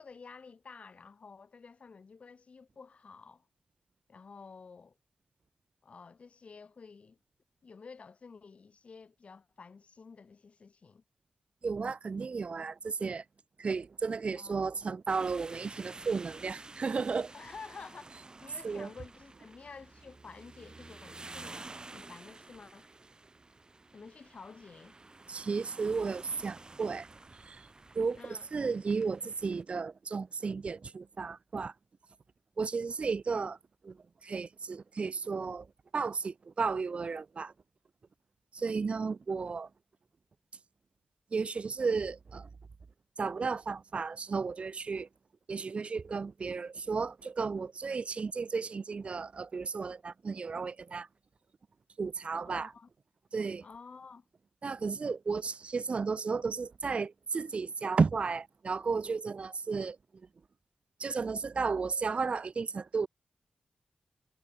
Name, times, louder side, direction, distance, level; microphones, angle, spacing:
voice 1, 0.0-3.5 4.1-4.9 5.8-7.2 7.6-11.0 14.3-14.7 17.3-22.9 23.9-24.9 28.1-28.5 33.3-33.4 52.4-52.9 53.6-54.2, left 5 dB, 60° left, 3.3 m, -51 dB
voice 2, 11.6-13.2 13.6-17.3 18.6-18.9 25.3-27.1 27.5-27.6 27.9-31.7 32.6-33.6 33.9-34.0 34.2-35.7 35.9-37.5 38.5-39.7 41.3-42.5 43.2-45.1 45.5-51.1 52.0-52.7 53.3-53.6 54.6-60.0 61.0-63.1, right 4 dB, 55° right, 0.5 m, -33 dB
sound 1, 15.1-29.6, right 3 dB, 35° right, 6.3 m, -51 dB
cardioid pair, 70°, 2 cm